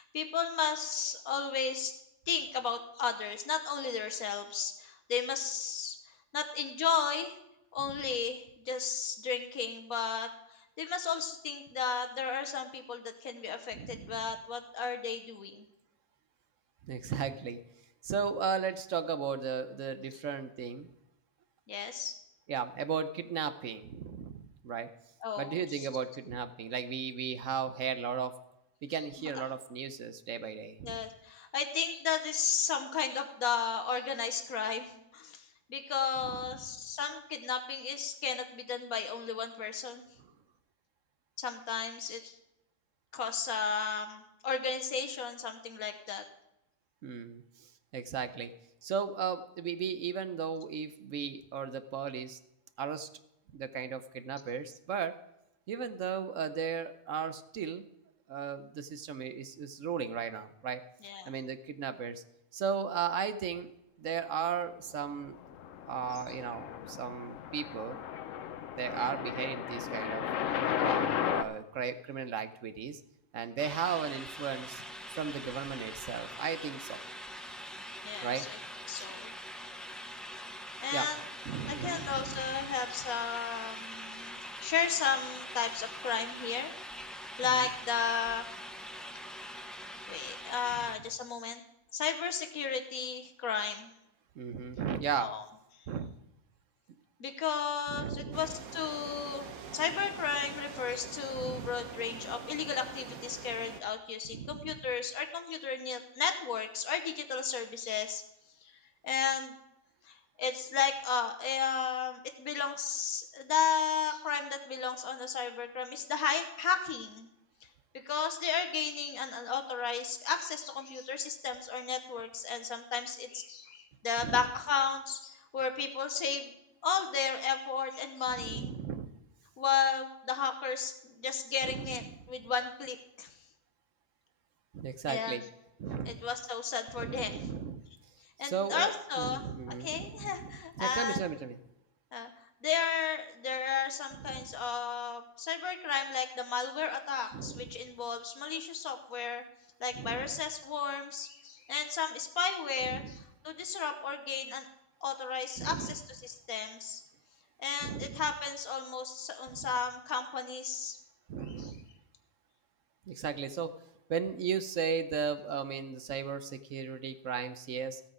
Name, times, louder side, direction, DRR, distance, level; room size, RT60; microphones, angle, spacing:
voice 1, 0.0-1.9 2.3-6.0 6.3-7.4 7.7-15.6 21.7-22.1 25.2-25.9 29.2-29.3 30.8-40.0 41.4-42.3 43.1-46.2 61.0-61.3 78.0-78.5 78.9-79.3 80.8-81.2 81.7-86.7 87.4-88.5 90.1-91.6 91.9-93.9 95.2-95.4 97.2-99.5 99.7-108.2 109.0-109.6 110.1-117.3 117.9-126.5 126.8-128.6 129.6-132.0 132.3-133.3 135.1-135.4 136.1-137.4 138.4-139.4 139.8-141.2 142.1-142.3 142.6-149.4 149.8-154.7 155.0-157.0 157.6-161.0 161.5-161.7, left 7 dB, 90° left, 7 dB, 1.5 m, -34 dB
voice 2, 13.7-14.2 16.9-17.6 18.0-20.9 22.5-24.9 25.4-28.4 28.8-31.0 36.2-36.4 47.0-48.5 48.8-52.4 52.8-53.1 53.5-55.2 55.7-57.9 58.3-60.8 61.2-62.2 62.5-63.7 64.0-65.4 65.9-68.0 68.8-70.3 70.8-73.0 73.3-74.8 75.1-77.0 78.2-78.5 79.0-79.1 80.9-81.1 81.4-82.5 87.4-87.7 90.8-90.9 94.4-95.3 95.9-96.1 97.9-98.5 101.3-101.8 104.3-104.8 124.2-124.4 128.4-129.1 131.6-132.1 134.7-135.4 135.8-136.2 137.0-137.8 138.4-141.6 144.2-144.5 147.3-147.8 149.9-150.4 152.8-153.1 155.6-155.9 157.8-158.2 159.5-159.7 161.3-161.8 163.1-163.8 164.1-168.0, right 7 dB, 65° right, 12 dB, 1.1 m, -36 dB
sound 1, 65.3-71.4, left 9 dB, 70° left, 1.0 m, -35 dB
sound 2, 73.6-91.0, equal, ahead, 0.5 m, -44 dB
sound 3, 98.3-103.8, right 6 dB, 85° right, 1.5 m, -45 dB
15.5 x 8.6 x 4.9 m, 0.86 s
omnidirectional pair, 1.5 m